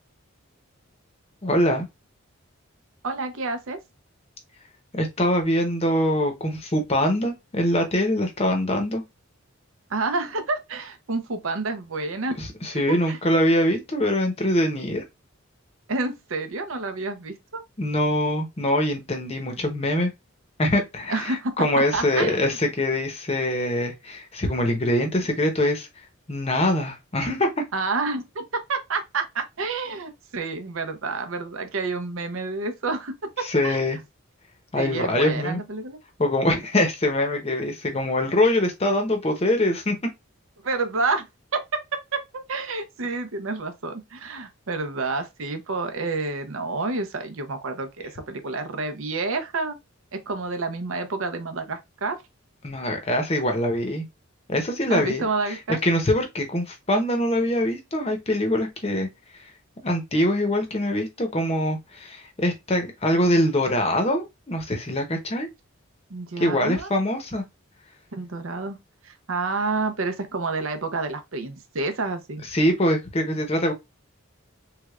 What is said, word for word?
Hola, Hola, ¿qué haces? estaba viendo Kung Fu Panda en la tele, la estaban dando. Ah, Kung Fu Panda es buena. S- Sí, nunca la había visto, pero es entretenida. ¿En serio? ¿No la habías visto? No, no, y entendí muchos memes. Como ese, ese que dice, sí, como el ingrediente secreto es nada. Ah, sí, verdad, verdad que hay un meme de eso. Sí, hay Sí, es varios buena memes. la película. O como ese meme que dice, como el rollo le está dando poderes. ¿Verdad? Sí, tienes razón. ¿Verdad? Sí, pues, eh, no, y, o sea, yo me acuerdo que esa película es re vieja. Es como de la misma época de Madagascar. No, esa igual la vi. Esa sí la ¿Has visto vi. Es Madagascar? que no sé por qué Kung Fu Panda no la había visto. Hay películas que antiguas igual que no he visto, como esta, algo del Dorado. No sé si la cachai. Que igual es Ya, famosa. El Dorado. Ah, pero esa es como de la época de las princesas, así. Sí, pues creo que se trata.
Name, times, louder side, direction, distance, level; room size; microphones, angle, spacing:
voice 1, 1.4-1.9 4.9-9.0 12.4-15.0 17.8-20.1 20.6-25.9 26.3-27.6 33.4-34.0 34.7-35.6 36.2-40.0 52.6-54.1 54.5-59.5 59.8-65.5 66.4-67.4 72.4-73.7, left 1 dB, 30° left, 0.7 m, -23 dB
voice 2, 3.0-3.8 9.9-12.4 12.7-13.2 15.9-17.6 21.1-21.7 21.9-22.6 27.7-33.8 34.8-36.0 40.6-41.3 41.5-49.8 50.1-52.2 54.9-55.8 66.1-66.9 68.1-68.8 69.0-72.4, right 3 dB, 70° right, 0.7 m, -29 dB
3.4 x 3.3 x 2.3 m
head